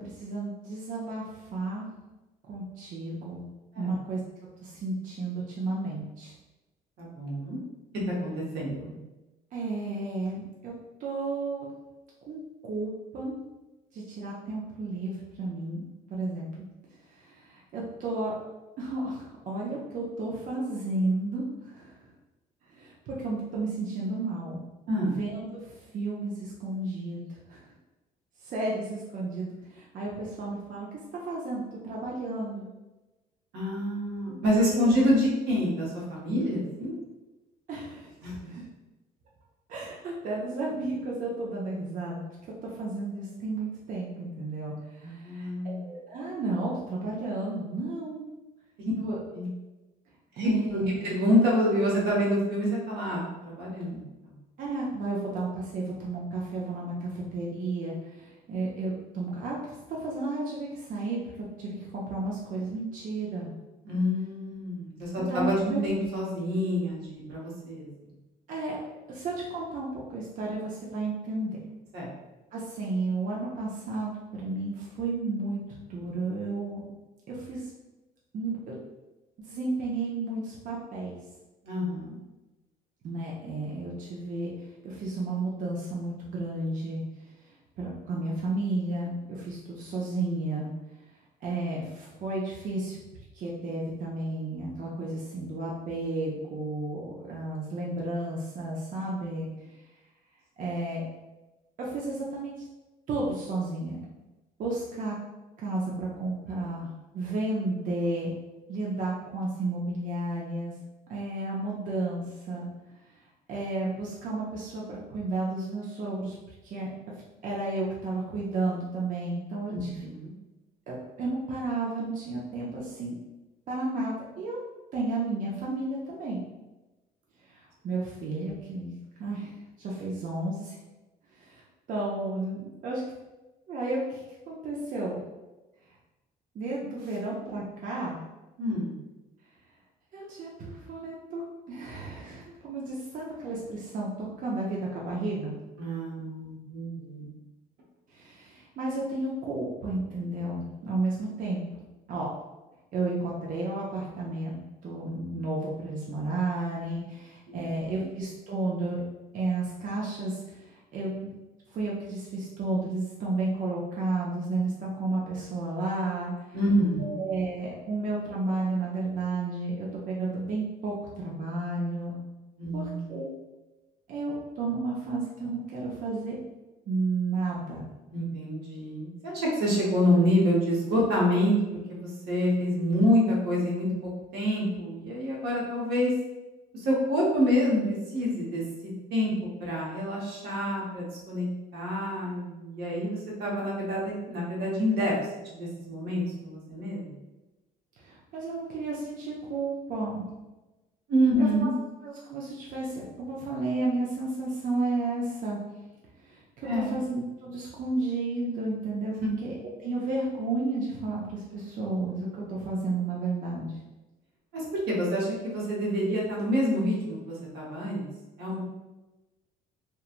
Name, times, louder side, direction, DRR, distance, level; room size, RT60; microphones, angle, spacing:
voice 1, 0.0-1.9 2.5-3.4 3.8-4.2 4.6-6.3 9.5-10.7 11.0-11.7 12.3-13.4 13.9-15.1 15.4-15.8 16.1-16.7 17.2-18.3 18.8-21.9 22.7-24.6 25.0-27.6 28.4-30.9 31.2-32.6 34.3-34.4 34.6-34.9 37.7-38.7 39.7-42.2 42.6-44.7 45.0-48.2 49.0-49.2 50.4-51.1 54.6-59.6 60.0-63.5 65.3-65.8 68.5-68.8 69.1-71.6 72.5-76.8 77.3-77.7 78.3-78.8 79.5-81.1 83.0-84.5 84.8-87.0 87.8-90.7 91.4-93.0 93.3-99.5 100.6-101.0 101.8-102.5 103.1-104.0 104.6-105.2 105.6-106.9 107.1-108.3 108.7-110.7 111.1-112.7 113.5-116.4 116.6-116.9 117.4-120.1 120.9-123.2 123.7-124.6 124.9-126.4 127.6-128.9 129.2-129.5 129.8-130.8 131.4-131.6 131.9-133.0 133.7-134.2 134.5-135.2 136.5-138.2 140.1-141.4 141.7-145.5 148.1-151.6 152.1-152.3 152.9-154.5 154.8-159.0 159.3-161.3 161.7-166.3 167.0-172.2 172.7-173.3 174.1-176.4 176.9-177.8 198.0-200.2 201.4-201.7 202.0-205.6 206.2-209.1 209.4-209.5 209.8-213.8, right 2 dB, 50° right, -4 dB, 0.5 m, -32 dB
voice 2, 7.0-7.6 8.2-8.9 24.9-25.1 33.5-37.0 38.2-38.4 45.0-45.8 48.8-48.9 49.3-49.5 50.4-54.3 63.8-67.9 71.9-72.1 81.6-82.2 119.7-120.3 138.6-139.0 145.8-147.3 157.5-157.7 166.5-167.2 172.6-173.1 178.1-181.5 181.9-183.9 184.3-186.1 186.7-188.6 189.1-189.3 189.6-191.5 191.7-195.1 195.5-197.1 201.1-201.7 206.6-207.0 209.2-209.3 214.5-218.0 218.4-218.6, equal, 75° right, -4 dB, 1.0 m, -27 dB
3.0 x 2.2 x 2.4 m, 1.1 s
cardioid pair, 110°, 17 cm